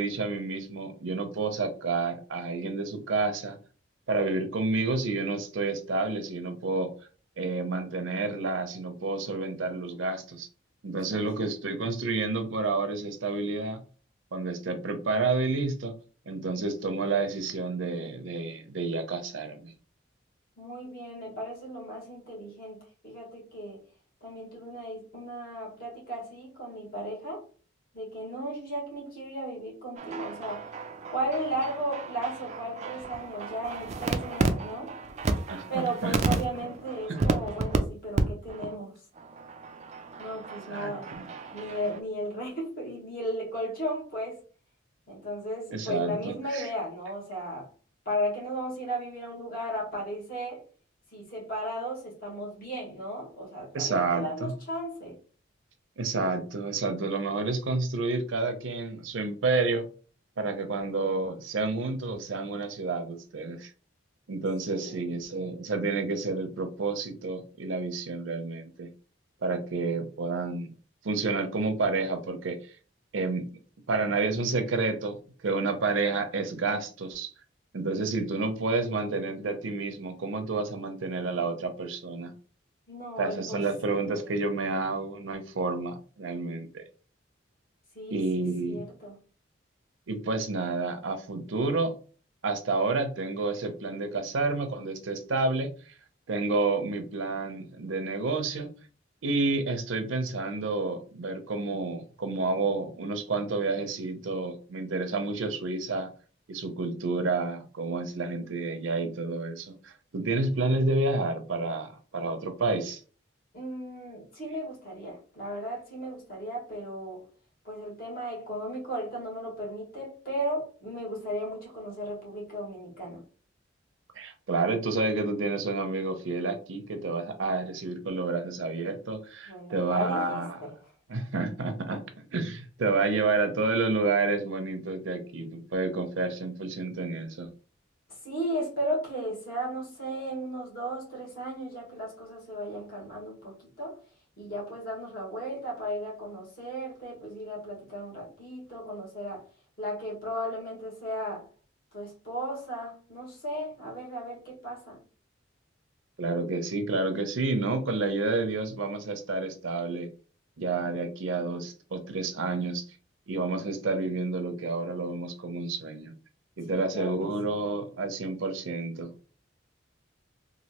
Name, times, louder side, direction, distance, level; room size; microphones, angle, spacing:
voice 1, 0.0-3.6 4.1-6.9 7.4-10.5 10.8-13.8 14.3-16.0 16.3-19.7 35.5-36.4 37.1-37.2 40.7-41.3 45.7-46.7 53.7-54.5 56.0-59.9 60.4-63.7 64.3-68.9 69.4-70.7 71.0-72.6 73.1-73.5 73.9-75.2 75.4-77.3 77.7-82.3 83.2-86.8 88.1-88.8 90.1-92.0 92.4-95.9 96.3-98.7 99.2-106.1 106.5-113.0 124.2-130.6 131.1-132.0 132.3-137.5 156.2-160.1 160.6-162.9 163.3-166.1 166.6-169.1, right 3 dB, 80° right, 0.6 m, -30 dB
voice 2, 11.1-11.5 20.6-23.8 24.2-27.4 27.9-30.6 31.1-34.9 35.7-39.0 40.2-41.1 41.5-44.4 45.1-47.7 48.0-50.6 51.1-55.2 64.7-65.2 82.9-84.3 87.9-89.2 113.5-117.2 117.6-123.2 129.5-130.7 138.1-144.0 144.4-149.4 149.8-151.5 151.9-155.0 166.7-167.1, right 1 dB, 50° left, 1.6 m, -35 dB
sound 1, 30.0-37.8 38.1-38.2 38.5-38.8 39.1-42.0, right 3 dB, 35° right, 0.3 m, -33 dB
3.1 x 2.5 x 2.9 m
head